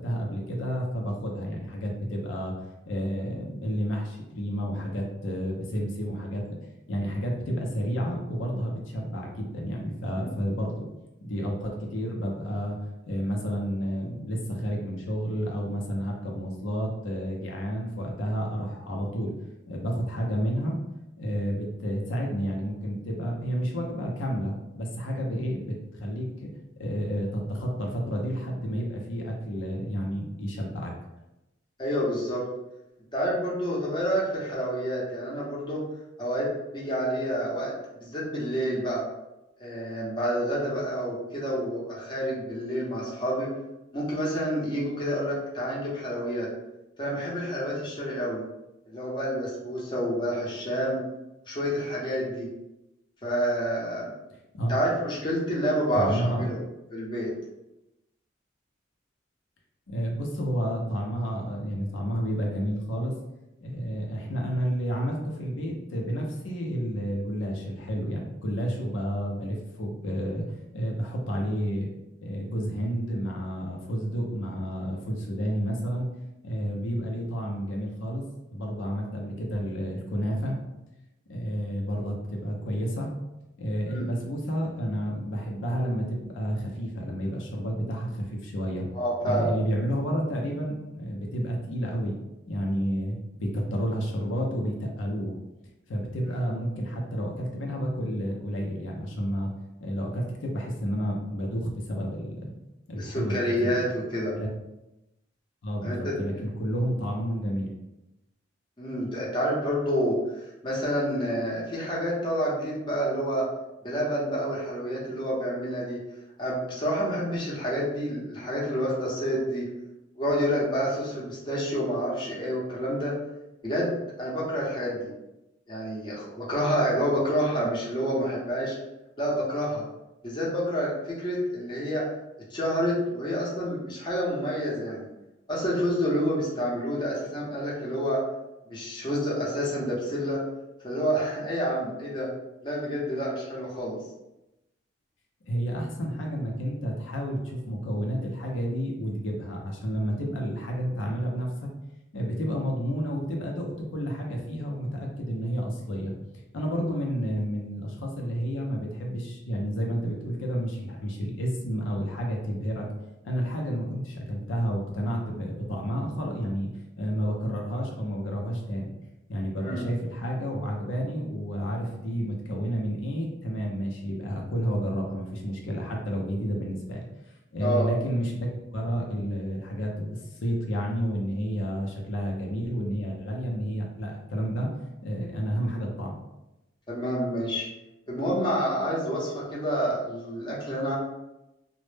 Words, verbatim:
جربتها قبل كده فباخدها يعني حاجات بتبقى آآ اللي محشي كريمة وحاجات بسمسم وحاجات يعني حاجات بتبقى سريعة وبرضها بتشبع جدًا يعني ف فبرضه دي أوقات كتير بابقى آآ مثلًا لسه خارج من شغل أو مثلًا هاركب مواصلات جيعان، في وقتها أروح على طول باخد حاجة منها آآ بتساعدني يعني ممكن بتبقى هي مش وجبة كاملة، بس حاجة ب إيه بتخلّيك آآ تتخطى الفترة دي لحد ما يبقى في أكل يعني يشبعك. أيوه بالضبط. أنت عارف برضه طَب إيه رأيك في الحلويات؟ يعني أنا برضه أوقات بييجي عليّا وقت بالذات بالليل بقى آآ بعد الغدا بقى وكده وأبقى خارج بالليل مع أصحابي، ممكن مثلًا ييجوا كده يقولوا لك تعالَ نجيب حلويات، فأنا باحب الحلويات الشرقي أوي، اللي هو بقى البسبوسة وبلح الشام وشوية الحاجات دي. ف أنت آه، عارف مشكلتي اللي أنا ما باعرفش طعمها أعمله في البيت. آآ بُص، هو طعمها يعني طعمها بيبقى جميل خالص. آآ إحنا أنا اللي عملته في البيت بنَفْسي ال الجلاش الحلو يعني، الجلاش وب بالِفّه ب آآ باحُط عليه آآ جوز هند مع فستق مع فول سوداني مثلًا، آآ بيبقى ليه طعم جميل خالص. برضه عملت قبل كده ال الكنافة، آآ برضك بتبقى كويسة. آآ إمم. البسبوسة أنا باحبها لمّا تبقى خفيفة، لمّا يبقى الشربات بتاعها خفيف شوية. آه آآ فعلًا. اللي بيعملوها برّه تقريبًا آآ بتبقى تقيلة أوي، يعني بيكتّروا لها الشربات وبيتقّلوه، فبتبقى إمم. ممكن حتى لو أكلت منها باكل قليل يعني عشان ما لو أكلت كتير باحس إن أنا بادوخ بسبب ال الحلو الكتير. السكريات وكده. لك آه طب أنت بالضبط، لكن كلّهم طعمهم جميل. إمم، أنت أنت عارف برضه مثلًا آه، في حاجات طالعة جديد بقى اللي هو بلبن بقى والحلويات اللي هو بيعملها دي، أنا بصراحة ما باحبش الحاجات دي، الحاجات اللي واخدة صيت دي، ويقعد يقول لك بقى صوص البيستاشيو وما أعرفش إيه والكلام ده، بجد أنا باكره الحاجات دي، يعني خ باكرهها اللي هو باكرهها مش اللي هو ما باحبهاش، لأ باكرهها، بالذات باكره فكرة إن هي اتشهرت وهي أصلًا مش حاجة مميزة يعني، أصلًا الفستق اللي هُم بيستعملوه ده أساسًا قال لك اللي هو مش فستق اساسا ده بسلة، فاللي هو ايه يا عم ايه ده، لا بجد لا مش حلو خالص. هي أحسن حاجة إنّك أنت تحاول تشوف مكونات الحاجة دي وتجيبها، عشان لمّا تبقى الحاجة أنت عاملها بنَفْسك آآ بتبقى مضمونة وبتبقى دُقت كل حاجة فيها ومتأكد إن هي أصلية. أنا برضه من من الأشخاص اللي هي ما بتحبّش يعني زي ما أنت بتقول كده مش الح مش الاسم أو الحاجة تبهرك، أنا الحاجة اللي ما كنتش أكلتها واقتنعت ب بطعمها خلا يعني آآ ما باكررهاش أو ما باجرّبهاش تاني، يعني بابقى امم. شايف الحاجة وعاجباني وعارف دي متكوّنة من إيه، تمام ماشي، يبقى آكلها وأجرّبها ما فيش مشكلة حتى لو جديدة بالنسبة لي. آآ اه. لكن مش باجري ورا ال الحاجات بالصيت يعني وإن هي شكلها جميل وإن هي غالية، إن هي لأ، الكلام ده آآ أنا أهم حاجة الطعم. تمام ماشي. المهم عايز وصفة كده للأكل اللي أنا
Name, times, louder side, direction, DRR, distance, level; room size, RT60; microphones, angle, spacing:
voice 1, 0.0-2.5 2.8-6.6 6.9-10.9 11.2-19.3 19.7-20.8 21.2-26.5 26.8-30.9 54.5-54.7 55.9-56.4 59.9-63.2 63.6-70.4 70.7-71.9 72.2-76.1 76.4-78.2 78.5-80.5 81.3-83.1 83.6-88.9 89.2-92.2 92.5-95.4 95.9-99.5 99.8-102.6 102.9-103.7 104.3-104.5 105.6-107.7 145.4-151.7 152.1-156.1 156.5-162.9 163.2-166.7 167.0-169.0 169.3-184.8 185.0-186.1, equal, 90° left, 0 dB, 0.5 m, -30 dB
voice 2, 31.8-32.5 33.1-35.8 36.2-39.0 39.6-43.5 43.9-46.5 47.0-48.4 48.9-51.0 51.5-52.5 53.2-54.1 54.7-56.6 56.9-57.3 83.9-84.1 88.9-89.5 96.3-96.4 103.0-104.3 105.8-106.4 108.8-110.2 110.6-113.5 113.8-116.0 116.4-119.7 120.1-123.2 123.6-125.1 125.7-128.7 129.2-129.8 130.2-132.1 132.5-135.1 135.5-138.2 138.7-140.4 140.8-142.3 142.6-144.0 169.5-169.9 177.6-177.9 186.9-187.7 188.1-191.0, equal, 25° left, -6 dB, 0.6 m, -28 dB
2.1 x 2.0 x 3.1 m, 0.93 s
head